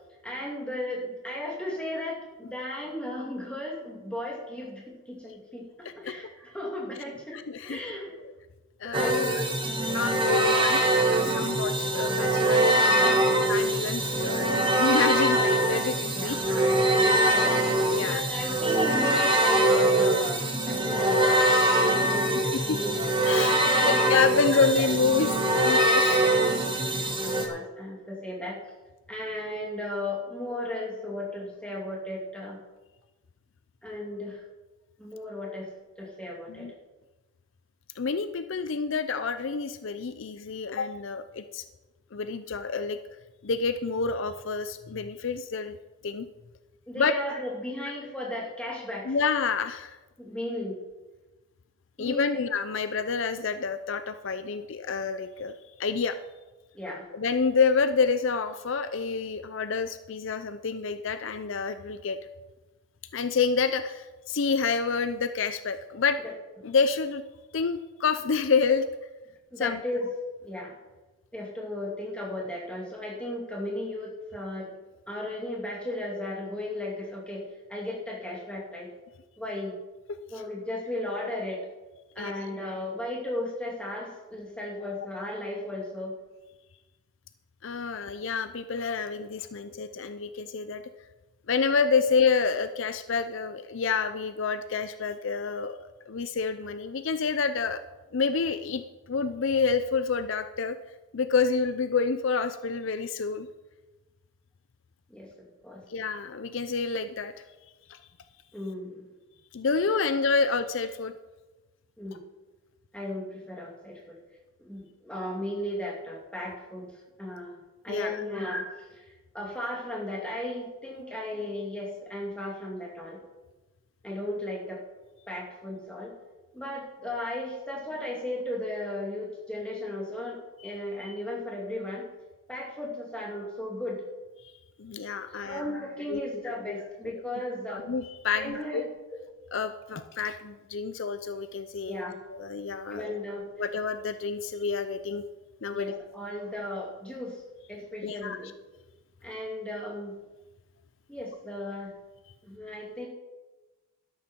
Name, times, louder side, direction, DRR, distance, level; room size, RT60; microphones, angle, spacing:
voice 1, 0.2-8.2 8.8-9.5 9.9-10.0 12.4-13.5 16.1-23.0 23.6-24.0 24.4-24.9 26.9-28.6 29.1-32.6 33.8-34.4 35.0-35.7 36.0-36.7 46.9-49.2 50.2-50.8 52.0-52.4 56.7-57.1 69.5-70.1 70.4-70.7 71.3-74.7 75.1-78.9 79.4-79.8 80.3-81.7 82.1-86.2 105.1-105.8 108.5-109.1 112.0-112.2 112.9-114.2 114.6-116.9 117.2-123.2 124.0-124.8 125.3-126.1 126.5-132.1 132.5-134.0 135.4-137.8 138.3-138.8 139.1-139.2 141.9-142.3 142.9-143.5 145.7-147.4 147.7-148.5 149.2-150.2 151.1-151.9 152.4-153.1, left 1 dB, 5° left, -2 dB, 2.5 m, -35 dB
voice 2, 7.3-7.8 8.8-9.4 9.8-13.0 13.3-16.4 17.9-18.2 22.7-22.8 23.2-26.3 36.5-36.7 38.0-41.6 42.1-43.0 43.4-45.8 46.0-46.3 47.0-47.1 49.1-50.0 52.0-55.5 55.8-56.2 57.1-62.2 63.1-66.2 66.6-67.2 67.5-68.9 69.6-69.8 82.2-82.3 87.6-90.8 91.5-95.8 96.1-97.8 98.1-98.8 99.1-100.8 101.1-103.5 105.9-107.3 107.9-108.0 109.5-111.1 117.9-118.2 130.6-130.7 134.8-135.7 136.1-136.2 136.7-136.8 137.7-138.8 139.5-142.0 142.3-143.1 143.6-145.2 145.6-145.9 148.0-148.4, left 5 dB, 60° left, 11 dB, 0.5 m, -28 dB
sound 1, 8.9-27.4, right 1 dB, 20° right, 1.4 m, -23 dB
12.5 x 11.5 x 4.4 m, 1.2 s
head